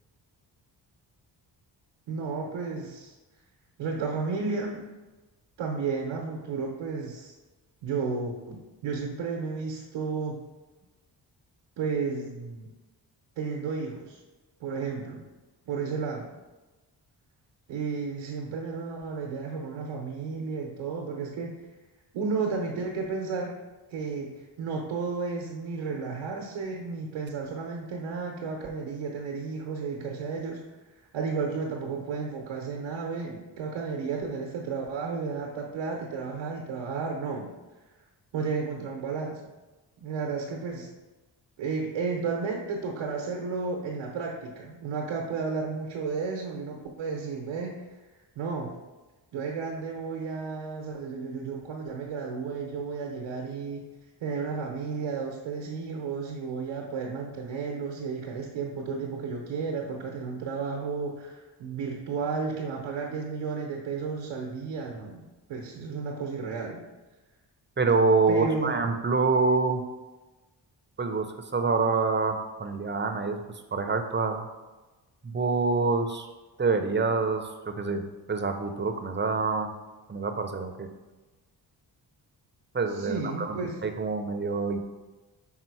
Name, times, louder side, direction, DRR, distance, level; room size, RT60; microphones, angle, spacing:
voice 1, 2.1-3.1 3.8-4.8 5.6-7.3 7.8-10.4 11.8-12.7 13.4-14.2 14.6-15.3 15.7-16.3 17.7-21.5 22.1-23.5 23.9-30.6 30.9-37.5 38.3-39.5 40.0-40.9 41.6-47.7 48.4-48.7 49.3-53.9 54.2-66.8 68.3-68.8 82.9-83.8, right 5 dB, 85° right, -1 dB, 0.9 m, -33 dB
voice 2, 67.8-69.8 71.0-71.3 71.5-73.4 73.7-74.5 75.2-76.3 76.6-79.7 80.1-80.9 82.7-84.8, right 4 dB, 25° right, 6 dB, 0.8 m, -26 dB
5.6 x 3.6 x 4.7 m, 1.2 s
cardioid pair, 55°, 45 cm